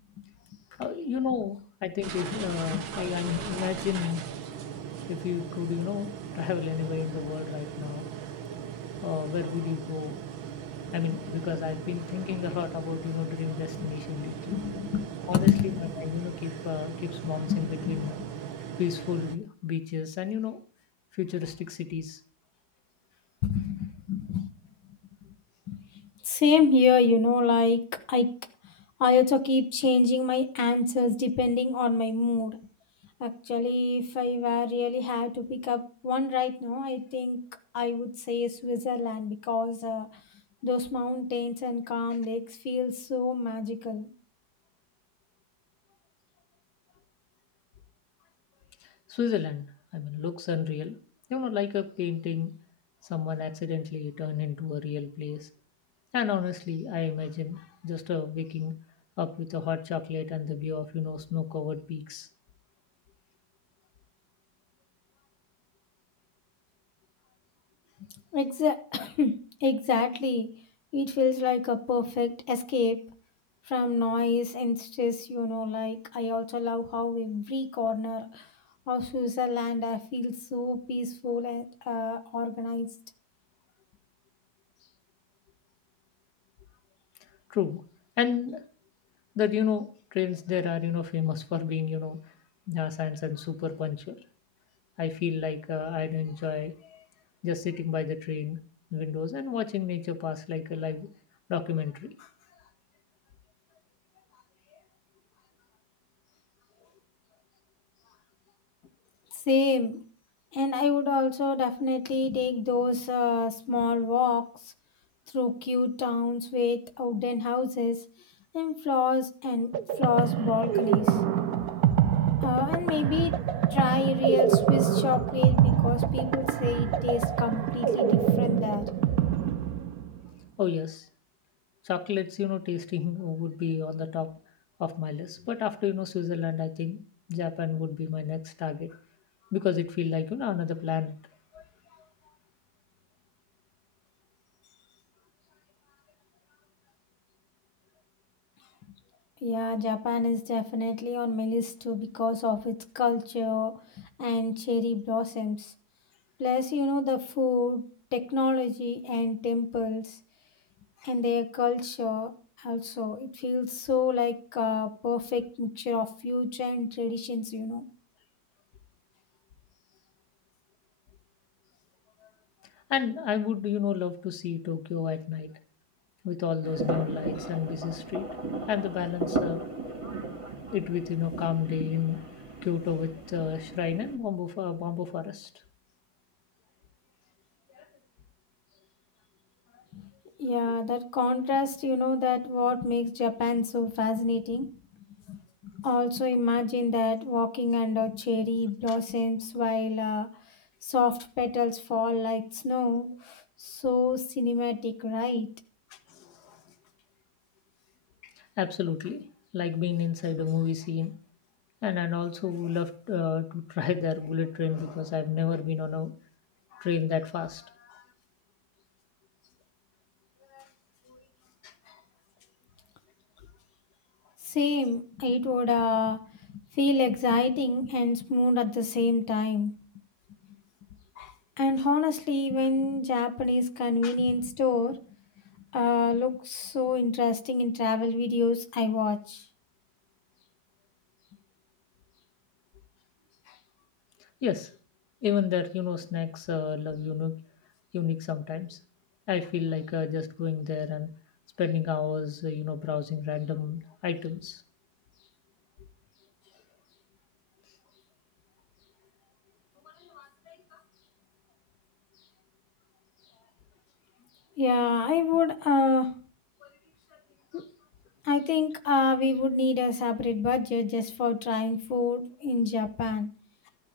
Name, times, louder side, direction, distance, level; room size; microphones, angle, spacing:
voice 1, 0.8-4.2 5.1-6.1 6.3-8.1 9.0-10.1 10.9-14.6 15.3-18.1 18.8-20.6 21.1-22.2 48.8-49.6 49.9-50.9 51.3-52.5 53.1-55.5 56.1-58.7 59.2-62.3 87.5-87.8 88.2-88.6 89.4-89.9 90.1-92.2 92.7-94.2 95.0-97.0 97.4-98.6 98.9-101.1 101.5-102.3 130.6-131.1 131.8-134.3 134.8-137.0 137.3-138.9 139.5-141.1 141.5-141.6 172.9-175.5 176.2-178.3 178.7-179.6 180.7-182.2 182.6-185.5 187.7-187.8 198.9-199.0 206.2-206.6 208.6-209.2 209.5-211.1 211.8-216.1 216.7-218.0 220.5-220.6 221.1-221.2 221.6-222.0 231.2-231.3 234.0-234.1 243.5-243.6 244.4-244.7 245.2-247.3 247.9-248.8 249.3-251.1 251.6-254.6 259.9-260.8 266.6-266.7 267.5-267.6, left 9 dB, 55° left, 1.6 m, -31 dB
sound 1, 2.0-19.4, right 8 dB, 80° right, 1.8 m, -38 dB
voice 2, 14.5-15.1 15.3-15.8 17.5-17.6 17.9-18.1 23.4-24.5 25.7-25.8 26.3-28.3 29.0-32.6 33.2-37.4 37.7-40.1 40.6-44.1 68.3-69.3 69.6-70.5 70.9-73.0 73.7-78.4 78.9-82.9 109.5-110.0 110.5-114.5 115.3-118.0 118.5-119.7 120.0-121.2 122.4-123.3 123.7-128.9 149.4-155.7 156.4-157.8 158.1-160.0 161.0-162.3 162.6-167.8 190.4-194.7 195.3-195.4 195.8-200.3 200.8-205.5 224.5-226.2 226.8-229.7 231.6-235.0 235.7-239.4 264.6-266.1 267.5-267.6 268.2-273.3, left 4 dB, 85° left, 2.0 m, -27 dB
sound 2, 119.7-130.3, right 10 dB, 60° right, 1.1 m, -25 dB
sound 3, 176.6-184.2, right 2 dB, 15° right, 2.0 m, -36 dB
13.0 x 5.2 x 8.5 m
omnidirectional pair, 2.1 m